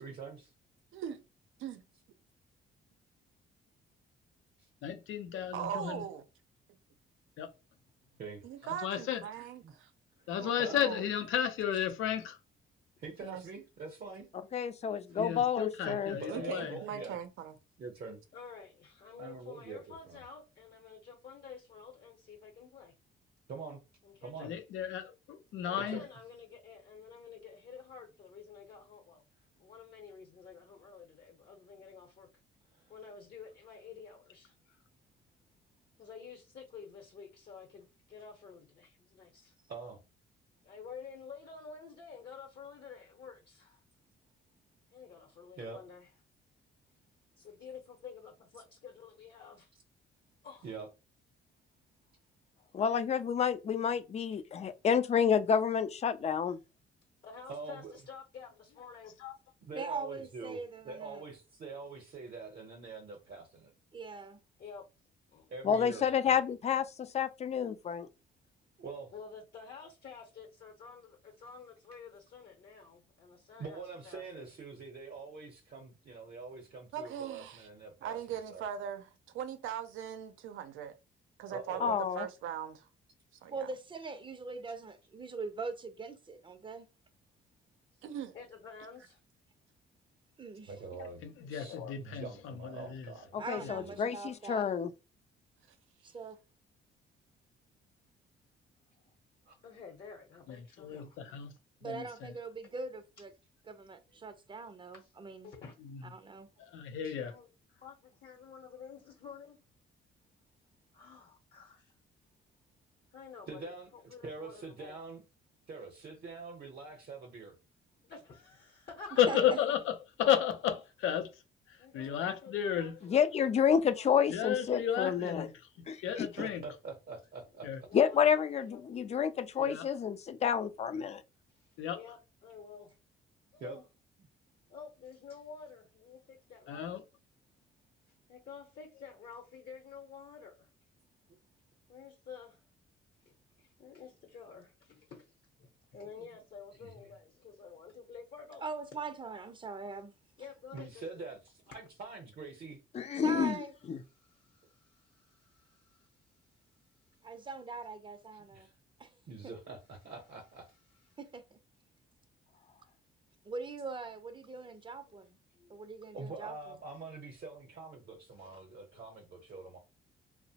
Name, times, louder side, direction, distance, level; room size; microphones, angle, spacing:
voice 1, 0.0-0.4 8.2-8.7 9.6-9.7 10.2-10.3 10.6-10.9 13.0-14.3 15.1-15.2 15.9-17.2 17.8-18.2 19.2-20.2 23.5-23.8 24.2-24.5 25.8-26.0 32.8-32.9 39.7-40.0 45.6-45.8 50.6-50.9 57.5-57.9 59.7-60.6 60.8-63.7 65.5-66.3 68.8-69.1 73.6-78.6 81.5-81.9 90.7-91.2 91.5-94.1 99.5-99.6 107.0-107.1 113.5-115.2 115.7-117.5 126.4-127.9 133.6-133.8 146.2-146.3 146.8-146.9 150.7-152.8 158.3-158.7 159.3-160.7 166.1-169.8, right 4 dB, 55° right, 0.7 m, -45 dB
voice 2, 4.8-6.0 7.4-7.5 8.8-9.2 10.3-12.4 15.2-16.8 24.4-26.0 59.2-59.3 91.2-93.0 100.5-101.5 101.8-102.3 106.6-107.3 119.2-121.3 121.9-122.9 124.3-125.5 126.0-126.6 127.6-127.8 129.6-129.8 131.8-132.0 136.7-137.0, left 9 dB, 85° left, 0.5 m, -33 dB
voice 3, 5.5-6.2 8.4-9.9 10.4-11.1 13.2-13.4 16.3-17.6 76.9-77.7 78.0-80.9 81.4-82.9 83.4-83.7 88.0-88.3, right 9 dB, 85° right, 0.5 m, -40 dB
voice 4, 14.5-16.2 52.7-56.6 65.6-68.1 81.8-82.3 93.3-94.9 123.0-125.5 125.9-126.3 127.9-131.2 152.9-153.6 153.9-154.0, left 7 dB, 35° left, 0.4 m, -29 dB
voice 5, 18.3-22.9 24.0-24.5 25.6-29.2 29.6-32.3 32.9-34.5 36.0-39.5 40.6-43.8 44.9-46.1 47.4-49.7 50.4-50.7 57.2-59.2 64.6-64.9 65.3-65.4 69.1-74.5 88.3-89.2 99.6-101.5 104.9-105.1 105.4-105.7 107.3-109.6 110.9-111.9 113.1-115.0 118.0-119.2 121.8-124.1 127.8-128.8 131.9-133.0 133.5-133.9 134.7-137.0 138.3-140.7 141.9-142.6 143.6-145.3 145.6-148.6 150.4-151.1 154.2-156.1 164.6-165.2 165.5-165.8 166.9-167.1 168.3-169.1 169.5-169.7, left 6 dB, 55° left, 0.8 m, -51 dB
voice 6, 59.7-61.3 63.9-64.4 83.5-86.9 90.4-90.7 93.4-94.7 96.0-96.4 101.8-103.3 103.7-105.5 106.1-106.5 119.3-119.6 148.6-150.1 153.2-153.7 157.2-158.7 159.0-159.1 161.2-161.6 163.5-165.4 165.7-166.8, right 4 dB, 25° right, 0.5 m, -42 dB
2.8 x 2.1 x 2.8 m
cardioid pair, 90°, 20 cm